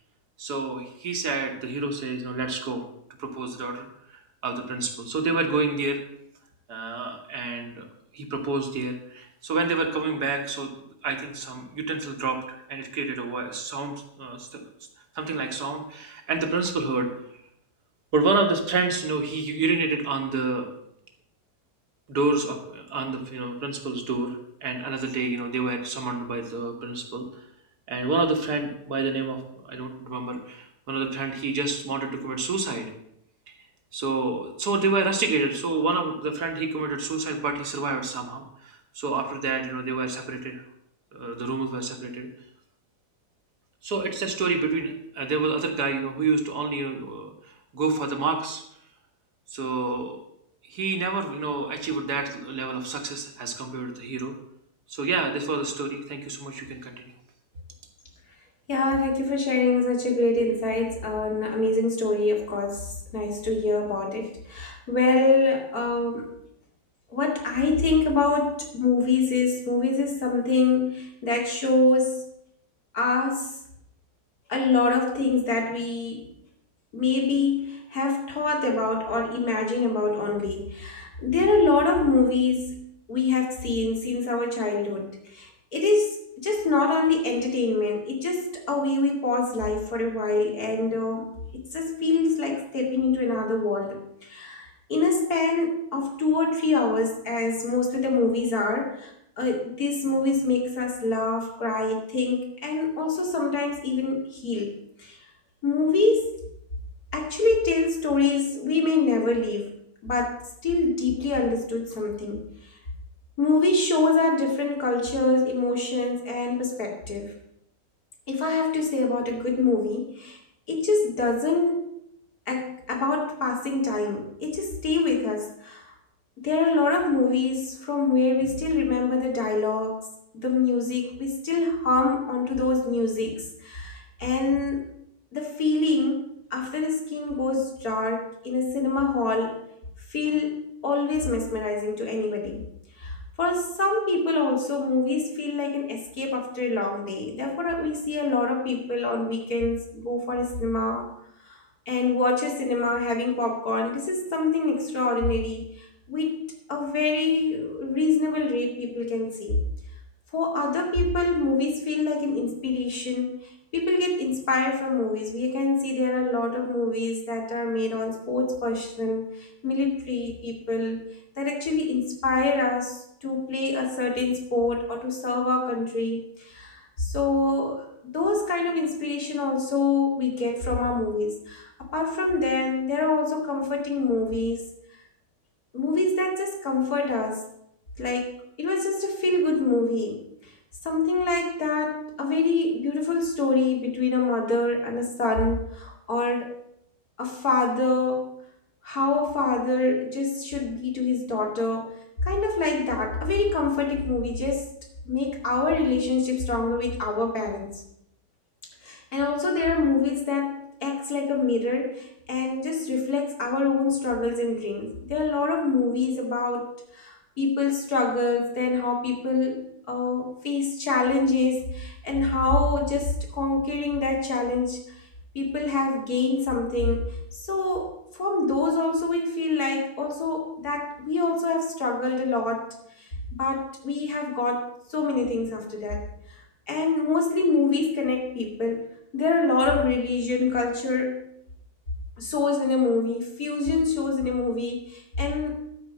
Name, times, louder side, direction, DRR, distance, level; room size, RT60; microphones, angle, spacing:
voice 1, 0.4-2.9 3.2-6.0 6.7-7.8 8.1-10.7 11.0-14.7 15.2-17.1 18.1-20.7 22.1-27.4 27.9-32.9 33.9-40.6 41.1-42.3 43.8-48.6 49.5-50.2 50.6-54.3 54.9-57.1, right 3 dB, 65° right, 4 dB, 2.0 m, -28 dB
voice 2, 58.7-66.3 67.1-72.2 72.9-73.5 74.5-76.2 76.9-82.8 83.1-105.2 105.6-106.3 107.1-109.8 110.0-112.4 113.4-117.3 118.3-120.4 120.7-121.9 122.5-125.9 126.4-130.1 130.3-134.9 135.3-136.2 136.5-139.6 140.1-142.7 143.0-151.1 151.4-151.6 151.9-159.6 160.3-171.0 171.4-177.9 178.1-184.7 185.7-187.4 188.0-190.2 190.8-196.6 197.2-198.3 198.8-201.9 202.2-204.7 205.1-207.8 208.8-225.0 225.3-227.0 227.3-232.7 233.4-236.0 236.7-238.9 239.1-241.2 242.2-245.6, left 3 dB, 60° left, 0 dB, 2.8 m, -25 dB
12.5 x 5.0 x 7.6 m, 0.75 s
omnidirectional pair, 1.8 m